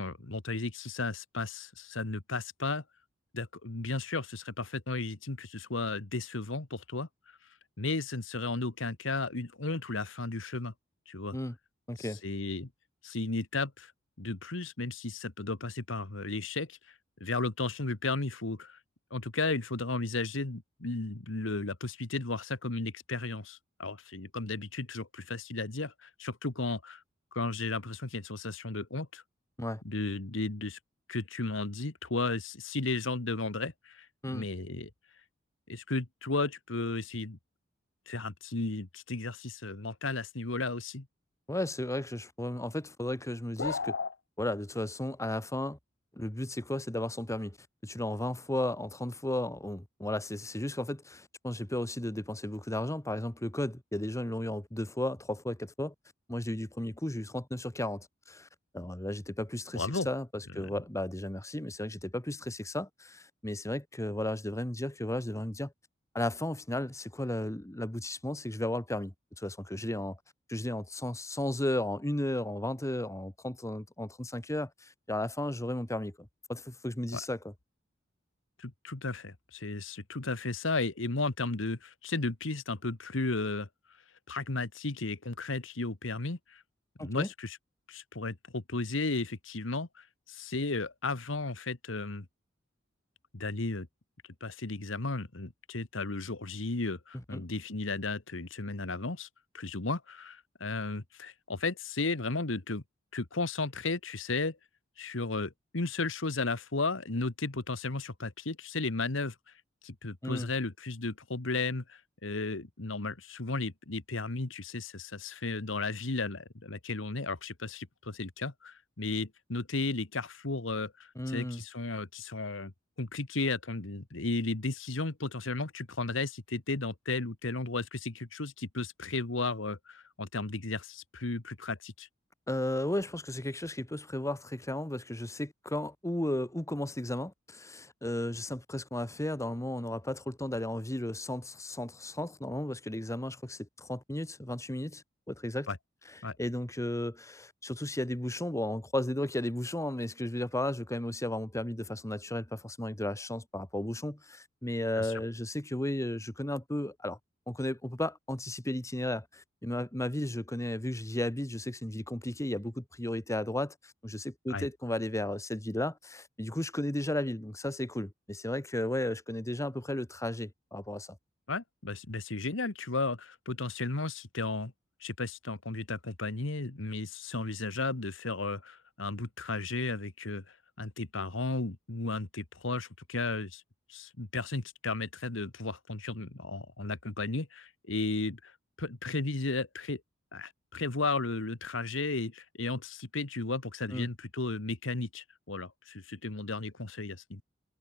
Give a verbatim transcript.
heu, mentaliser que si ça se passe ça ne passe pas, d'acc bien sûr, ce serait parfaitement légitime que ce soit décevant pour toi, mais ce ne serait en aucun cas une honte ou la fin du chemin, tu vois? Mmh. OK. C'est c'est une étape de plus, même si ça peut doit passer par, heu, l'échec, vers l'obtention du permis. Il faut en tout cas, il faudra envisager l le la possibilité de voir ça comme une expérience. Alors c'est comme d'habitude toujours plus facile à dire, surtout quand quand j'ai l'impression qu'il y a une sensation de honte Ouais. de des de ce que tu m'en dis, toi, si si les gens te demanderaient. Mmh. Mais est-ce que toi, tu peux essayer de faire un petit petit exercice, heu, mental à ce niveau-là aussi? Ouais, c'est vrai que je pourrais en fait, il faudrait que je me dise que, voilà, de toute façon, à la fin, le but, c'est quoi? C'est d'avoir son permis. Que tu l'as en vingt fois, en trente fois, bon, voilà, c'est c'est juste qu'en fait, je pense, j'ai peur aussi de dépenser beaucoup d'argent. Par exemple, le code, il y a des gens, ils l'ont eu en deux fois, trois fois, quatre fois. Moi, je l'ai eu du premier coup, j'ai eu trente-neuf sur quarante. Alors là, j'étais pas plus stressé que Bravo! ça parce que Heu, voilà, bah, déjà merci, mais c'est vrai que j'étais pas plus stressé que ça. Mais c'est vrai que voilà, je devrais me dire que voilà, je devrais me dire à la fin, au final, c'est quoi le l'aboutissement? C'est que je vais avoir le permis. De toute façon, que je l'ai en que je l'ai en cent cent heures, en une heure, en vingt heures, en trente en en trente-cinq heures et à la fin, j'aurai mon permis, quoi. Faut faut faut que je me dise ouais. ça, quoi. Tout tout à fait. C'est c'est tout à fait ça et et moi, en termes de tu sais, de pistes un peu plus, heu, pragmatiques et concrètes liées au permis, moi, OK. ce que je je pourrais te proposer effectivement, c'est, heu, avant en fait, hem, d'aller, heu, de passer l'examen, heu, tu sais, tu as le jour J, heu, Mmh on mh. définit la date une semaine à l'avance, plus ou moins. Heu, en fait, c'est vraiment de te te concentrer, tu sais, sur, heu, une seule chose à la fois, noter potentiellement sur papier, tu sais, les manœuvres qui te Mmh. poseraient le plus de problèmes. Heu, normal souvent les les permis, tu sais, ça ça se fait dans la ville à la à laquelle on est. Alors je sais pas si pour toi c'est le cas, mais noter les carrefours, heu, tu sais, qui Mmh. sont, heu, qui sont compliqués à ton et les décisions potentiellement que tu prendrais si tu étais dans tel ou tel endroit. Est-ce que c'est quelque chose qui peut se prévoir, heu, en termes d'exercice plus plus pratique? Heu, ouais, je pense que c'est quelque chose qui peut se prévoir très clairement parce que je sais quand où, heu, où commence l'examen. Heu, je sais à peu près ce qu'on va faire. Normalement, on n'aura pas trop le temps d'aller en ville, centre centre centre, normalement, parce que l'examen, je crois que c'est trente minutes, vingt-huit minutes, pour être exact. Ouais. Ouais. Et donc, heu, surtout s'il y a des bouchons, bon, on croise les doigts qu'il y a des bouchons, hein, mais ce que je veux dire par là, je veux quand même aussi avoir mon permis de façon naturelle, pas forcément avec de la chance par rapport aux bouchons. Mais, Bien sûr. heu, je sais que oui, heu, je connais un peu alors, on connaît on peut pas anticiper l'itinéraire, mais ma ma ville, je connais vu que j'y habite, je sais que c'est une ville compliquée, il y a beaucoup de priorités à droite, donc je sais que Ouais. peut-être qu'on va aller vers, heu, cette ville-là. Mais du coup, je connais déjà la ville, donc ça, c'est cool. Mais c'est vrai que, ouais, je connais déjà à peu près le trajet par rapport à ça. Ouais, bah, c'est bah, c'est génial, tu vois? Potentiellement, si tu es en je sais pas si tu es en conduite accompagnée, mais c'est envisageable de faire, heu, un bout de trajet avec, heu, un de tes parents ou ou un de tes proches, en tout cas, heu, s s une personne qui te permettrait de pouvoir conduire de en en accompagné et p prévisia pré ah, prévoir le le trajet et et anticiper, tu vois? Pour que ça Mmh. devienne plutôt, heu, mécanique. Voilà, c'est c'était mon dernier conseil à ce niveau.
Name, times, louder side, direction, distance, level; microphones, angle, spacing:
voice 1, 0.0-2.8 3.3-7.1 7.8-10.7 11.1-11.4 12.0-12.7 13.0-13.9 14.2-16.8 17.2-18.8 19.1-27.0 27.3-29.2 29.8-30.8 31.1-34.9 35.7-37.4 38.1-41.1 59.8-60.1 60.6-60.7 77.1-77.2 78.6-83.7 84.3-86.6 87.0-87.6 87.9-89.9 90.3-92.2 93.3-93.9 94.4-99.3 99.5-102.8 103.1-104.6 105.0-109.3 109.8-122.7 123.0-132.1 145.7-145.8 146.2-146.4 155.0-155.1 164.5-164.7 171.5-174.7 175.0-180.4 180.8-183.6 183.9-188.5 188.8-190.0 190.3-197.4, left 3 dB, 85° left, 1.6 m, -34 dB
voice 2, 11.9-12.2 29.6-29.8 34.2-34.5 41.5-44.0 44.4-45.8 46.1-47.6 47.8-55.9 56.3-58.5 58.7-65.7 66.1-70.2 70.5-77.4 87.0-87.3 97.1-97.4 110.2-110.5 121.1-121.6 132.5-145.7 146.4-157.2 157.5-171.1 193.9-194.1, left 1 dB, 15° left, 1.5 m, -34 dB
sound 1, 43.6-44.1, left 5 dB, 65° left, 0.9 m, -32 dB
head